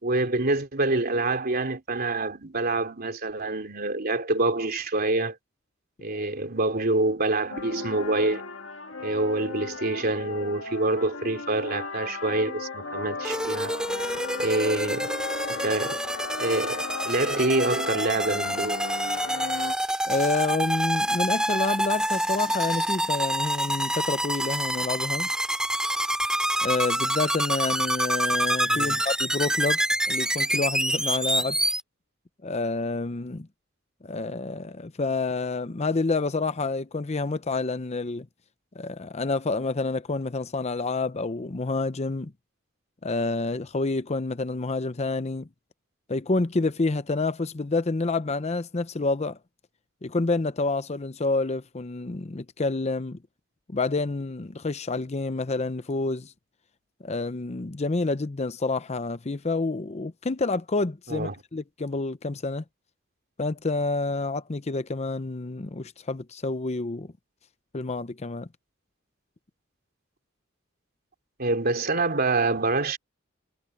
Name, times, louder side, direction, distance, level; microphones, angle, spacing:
voice 1, 0.0-5.4 6.0-8.4 9.0-13.8 14.4-15.1 15.5-16.0 16.4-18.8 28.7-29.0 61.1-61.3 71.4-73.0, right 2 dB, 50° right, 3.4 m, -26 dB
sound 1, 7.5-19.7, left 4 dB, 70° left, 2.0 m, -36 dB
sound 2, 13.2-31.8, right 1 dB, 5° right, 3.4 m, -27 dB
voice 2, 20.1-25.3 26.6-31.6 32.4-33.5 34.0-38.3 38.7-42.3 43.0-45.5 46.1-49.4 50.0-53.2 53.7-56.3 57.0-62.6 63.4-67.1 67.7-68.5, left 3 dB, 30° left, 0.7 m, -28 dB
head